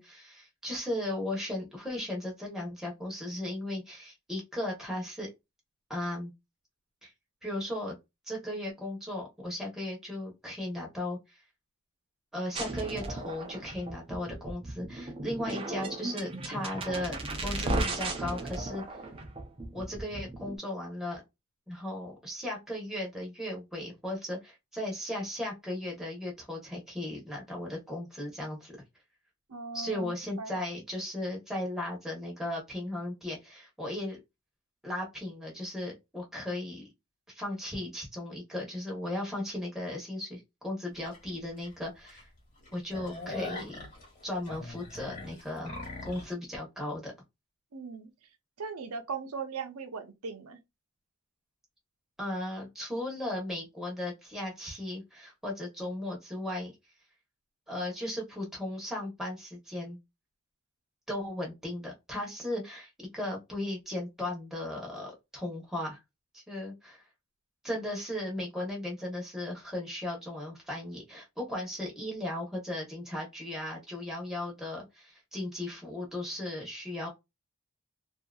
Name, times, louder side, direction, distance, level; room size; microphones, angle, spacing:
voice 1, 0.0-5.3 5.9-6.3 7.0-7.1 7.4-7.9 8.3-11.4 12.3-19.0 19.7-21.2 21.7-28.7 29.7-34.2 34.8-36.9 37.3-42.3 42.7-43.8 44.2-45.8 46.0-47.1 52.2-56.7 57.7-60.0 61.1-66.0 66.3-67.1 67.6-77.1, left 1 dB, ahead, 0.9 m, -36 dB
sound 1, 12.5-20.6, right 2 dB, 25° right, 0.5 m, -36 dB
voice 2, 29.5-30.6 47.7-48.1 48.6-50.6, right 5 dB, 90° right, 0.6 m, -39 dB
sound 2, 41.0-41.2 41.6-41.7 42.1-42.2 42.6-46.3, left 2 dB, 35° left, 1.3 m, -41 dB
2.7 x 2.4 x 2.2 m
head